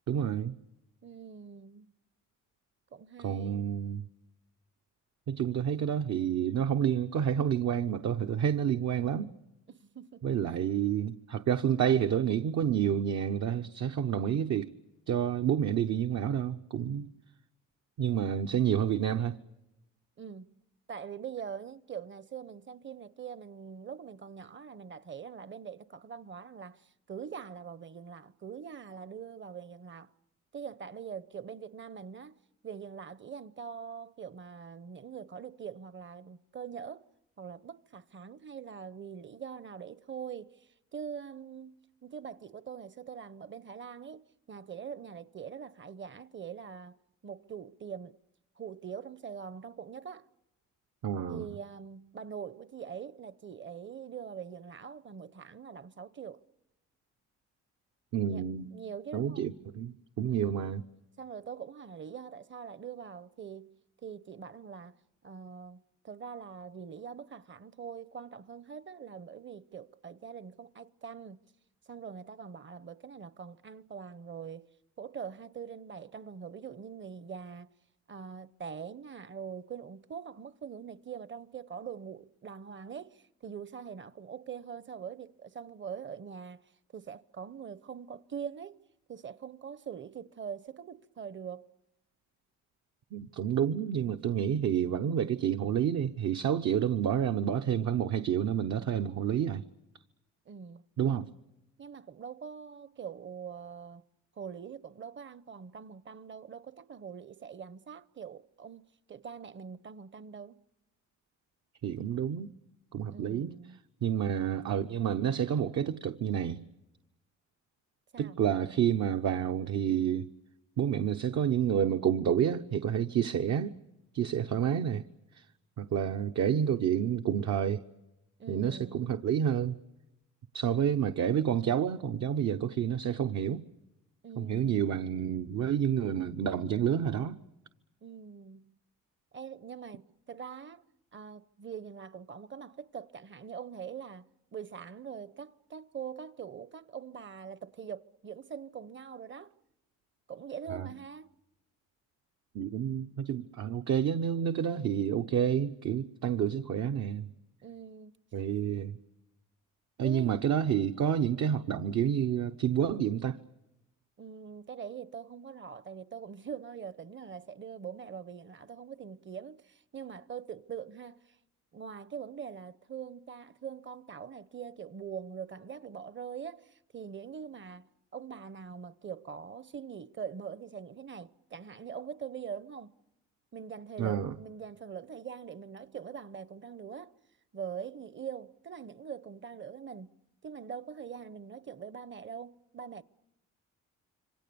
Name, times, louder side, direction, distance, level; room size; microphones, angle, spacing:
voice 1, 0.1-0.5 3.2-4.1 5.3-9.3 10.2-14.7 15.1-17.1 18.0-19.4 51.0-51.5 58.1-58.7 59.1-60.8 93.1-99.6 101.0-101.3 111.8-112.5 112.9-113.5 114.0-116.6 118.2-120.3 120.8-123.7 124.1-125.0 125.3-125.4 125.8-127.9 128.5-129.8 130.5-133.6 134.4-137.4 150.7-150.9 152.5-157.3 158.3-159.0 160.0-163.4 184.0-184.3, right 9 dB, 65° right, 1.0 m, -29 dB
voice 2, 1.0-1.9 2.9-3.7 9.7-10.2 10.5-10.6 20.2-20.6 20.9-30.1 30.5-32.4 32.6-37.0 37.4-47.0 47.2-48.2 48.6-50.3 51.3-56.4 58.3-58.4 58.7-59.5 60.3-60.6 61.2-65.0 65.2-71.4 71.9-74.7 75.0-77.7 78.1-86.6 86.9-88.8 89.1-91.7 100.5-100.8 101.8-104.0 104.4-108.8 109.1-110.6 113.1-113.8 118.1-118.4 128.4-129.0 134.2-134.8 138.0-138.8 139.3-140.8 141.1-149.5 150.3-151.3 157.6-158.1 160.0-160.4 164.2-171.4 171.7-182.9 183.5-187.1 187.5-190.1 190.4-193.0, right 7 dB, 40° right, 0.8 m, -43 dB
27.5 x 24.5 x 7.0 m
cardioid pair, 90°, 30 cm